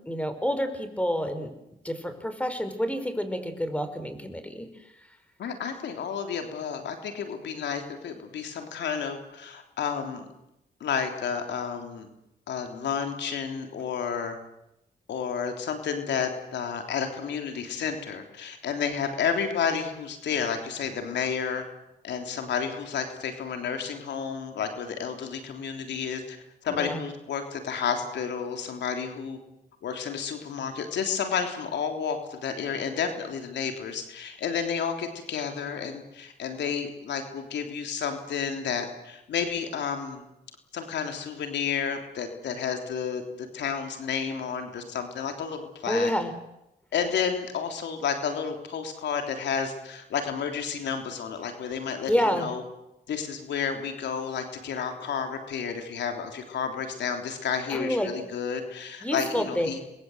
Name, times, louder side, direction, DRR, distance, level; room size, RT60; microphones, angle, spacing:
voice 1, 0.1-1.5 1.8-4.7 26.7-27.0 45.9-46.3 52.1-52.5 57.7-58.1 59.0-59.7, equal, 5° left, 9 dB, 5.4 m, -28 dB
voice 2, 5.4-10.3 10.8-12.1 12.5-14.4 15.1-21.6 22.0-26.4 26.6-29.4 29.8-40.2 40.7-46.1 46.9-52.6 53.1-59.8, left 7 dB, 85° left, 6 dB, 3.5 m, -31 dB
27.0 x 21.0 x 8.0 m, 0.86 s
supercardioid pair, 55°, 18 cm